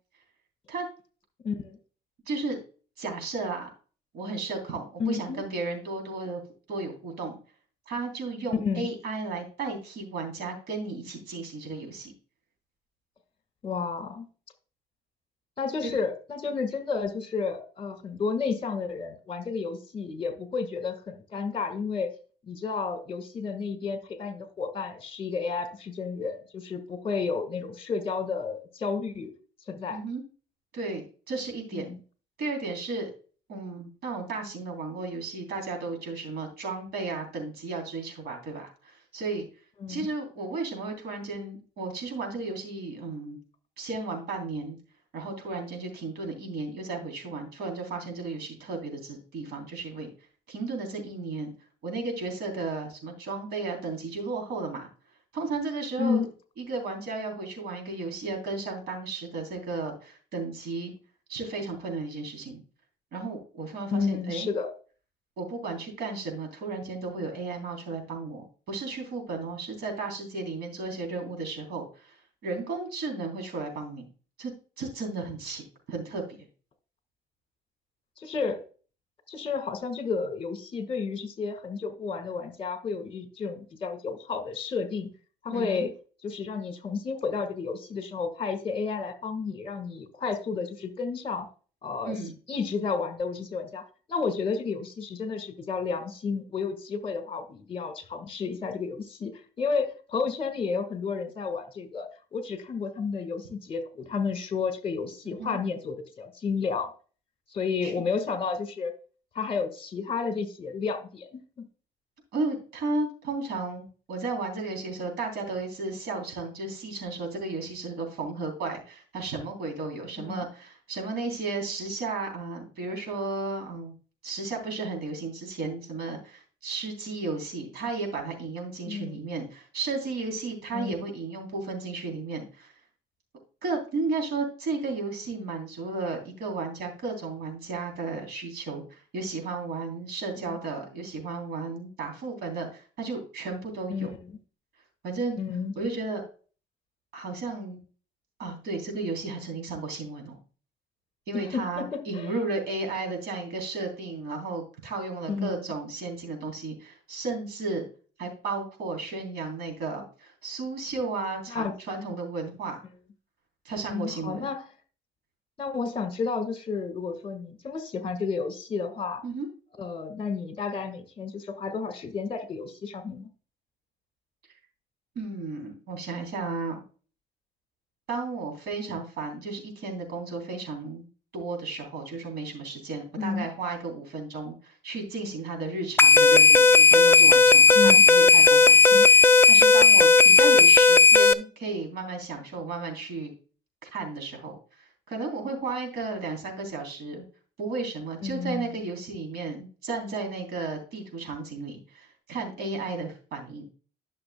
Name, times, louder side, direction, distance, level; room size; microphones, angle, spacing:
voice 1, 1.4-1.8 5.0-5.5 8.6-8.9 13.6-14.3 15.6-22.1 22.5-29.3 29.7-30.0 31.7-32.0 39.8-40.1 56.0-56.3 63.9-64.7 78.2-78.6 79.3-85.1 85.4-85.9 86.2-91.5 91.8-92.2 92.5-93.8 94.1-106.9 107.5-108.9 109.4-111.7 120.2-120.4 128.9-129.2 130.7-131.0 140.4-140.5 143.9-144.2 145.4-145.7 151.3-152.3 155.3-155.7 161.5-161.7 163.9-164.6 165.6-169.2 169.8-173.3 183.2-183.5 187.7-188.0 188.9-189.1 198.2-198.7, left 5 dB, 35° left, 1.6 m, -31 dB
voice 2, 2.3-2.6 3.0-3.7 4.1-6.4 6.7-7.4 7.9-12.1 15.8-15.9 29.9-30.2 30.7-32.0 32.4-33.1 33.5-39.5 39.9-43.4 43.8-44.8 45.1-50.1 50.5-51.5 51.8-54.9 55.3-56.3 56.6-60.9 61.3-62.6 63.1-64.5 65.4-72.2 72.4-74.0 74.4-75.6 75.9-76.2 85.5-85.9 92.0-92.3 105.2-105.6 107.8-107.9 112.3-123.9 124.2-132.7 133.6-144.1 145.0-145.4 145.8-146.2 147.1-147.8 148.4-150.4 151.3-157.9 158.2-162.8 163.7-164.5 169.2-169.5 175.2-176.8 178.1-181.1 181.3-193.3 193.8-197.2 197.6-203.6, right 3 dB, 70° right, 3.4 m, -34 dB
sound 1, 186.0-191.3, left 4 dB, 15° left, 0.4 m, -15 dB
12.0 x 6.3 x 2.2 m
cardioid pair, 110°, 17 cm